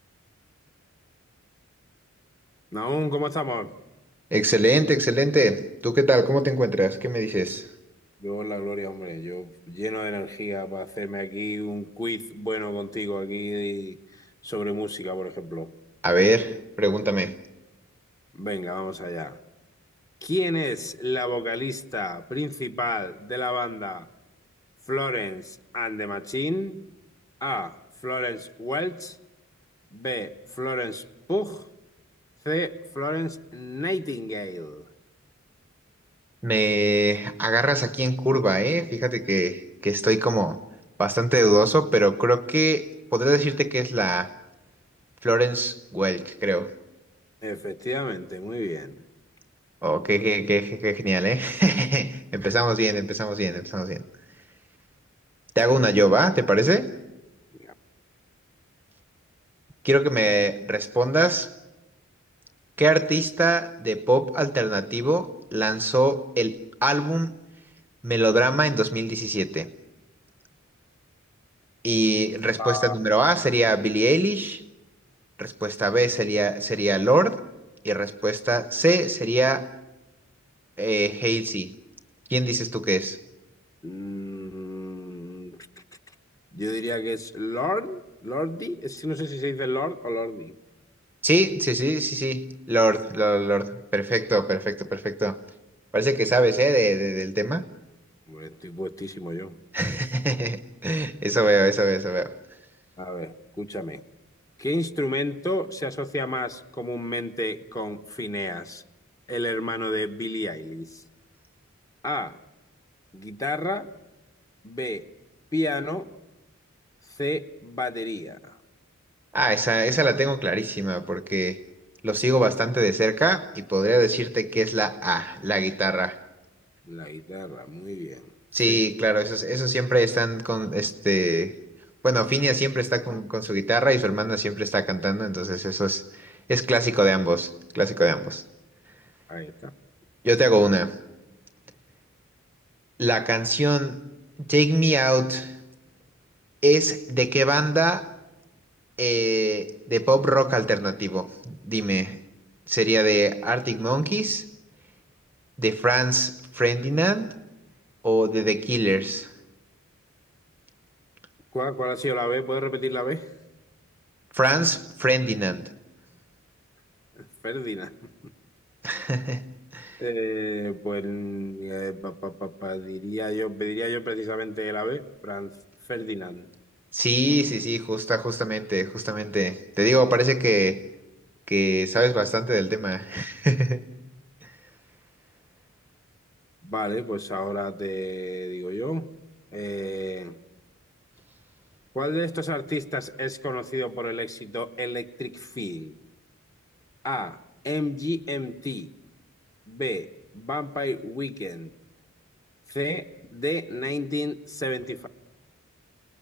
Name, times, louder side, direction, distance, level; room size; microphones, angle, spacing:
voice 1, 2.7-3.7 8.2-15.7 18.3-19.4 20.2-24.1 24.9-26.8 27.4-27.8 28.0-29.2 29.9-31.0 31.3-31.7 32.4-34.9 47.4-48.9 50.1-50.2 57.6-57.7 72.6-73.0 83.8-85.6 86.5-90.6 98.3-99.6 103.0-104.0 104.6-108.8 109.3-111.0 112.0-112.4 113.1-113.9 114.6-115.1 115.5-116.1 117.1-118.6 126.8-128.3 128.7-128.8 139.3-139.7 161.5-163.3 167.2-168.1 170.0-175.6 175.9-176.5 186.6-189.1 189.5-190.4 191.9-196.0 197.0-197.4 197.6-198.9 199.7-200.1 200.3-201.7 202.7-203.0 203.3-205.1, left 1 dB, 15° left, 1.0 m, -30 dB
voice 2, 4.3-7.7 16.0-17.4 36.4-40.6 41.0-42.9 43.1-44.3 45.2-46.7 49.8-54.0 55.6-57.0 59.8-61.5 62.8-67.3 68.0-69.7 71.8-74.6 75.4-77.4 77.8-79.7 80.8-81.7 82.3-83.2 91.2-95.4 95.9-97.6 99.7-102.4 119.3-121.6 122.0-126.2 128.5-131.6 132.0-138.4 140.2-141.0 143.0-144.1 144.4-145.6 146.6-148.1 149.0-152.2 152.7-154.5 155.6-157.3 158.0-159.3 164.3-165.7 168.8-170.0 176.9-180.8 181.5-183.8 184.4-184.5, right 1 dB, 10° right, 0.8 m, -23 dB
29.5 x 19.5 x 9.1 m
head